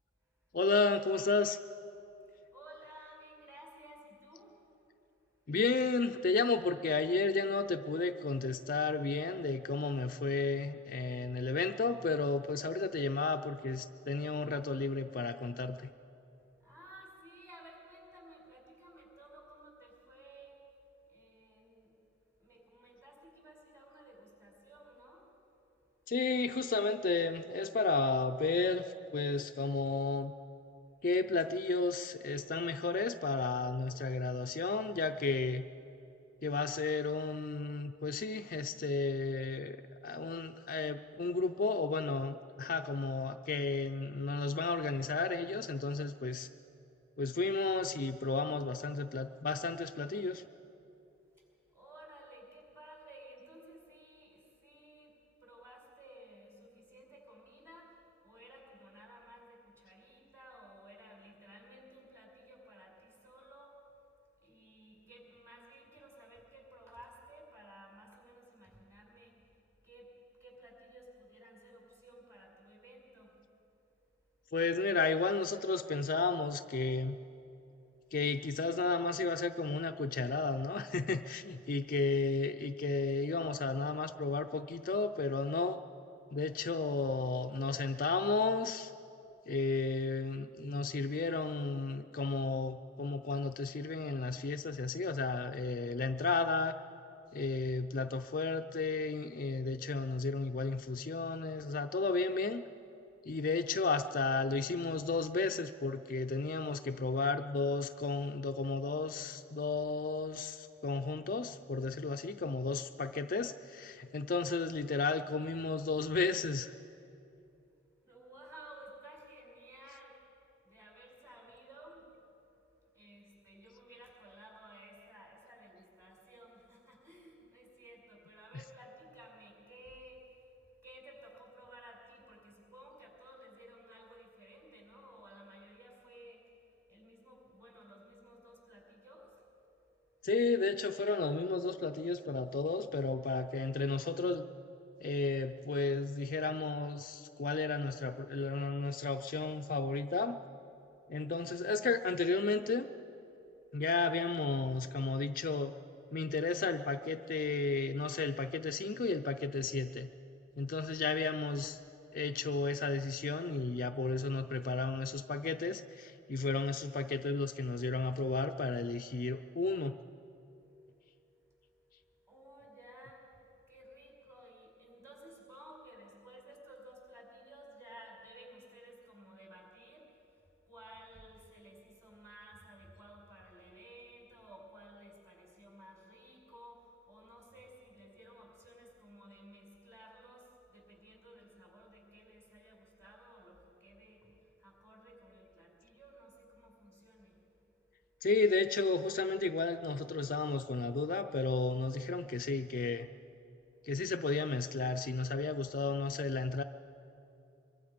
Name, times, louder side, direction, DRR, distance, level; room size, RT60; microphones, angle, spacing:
voice 1, 0.5-1.6 5.5-15.9 26.1-30.3 31.0-35.6 36.4-39.8 40.0-46.5 47.2-50.4 74.5-77.2 78.1-85.8 86.3-88.9 89.5-96.8 97.3-102.6 103.2-116.8 140.2-144.4 145.0-150.4 151.1-152.9 153.7-155.7 156.1-160.1 160.6-161.8 162.1-170.0 198.2-203.1 203.8-206.6, left 3 dB, 50° left, 7 dB, 0.5 m, -33 dB
voice 2, 2.2-4.8 5.3-5.5 16.3-26.1 30.8-31.1 47.0-47.1 50.8-74.5 77.6-78.2 103.3-103.4 117.4-140.3 151.0-151.3 153.5-153.8 160.6-160.8 170.6-198.3 203.7-203.9, right 1 dB, 15° right, -2 dB, 5.1 m, -56 dB
23.5 x 23.5 x 5.2 m, 2.7 s
head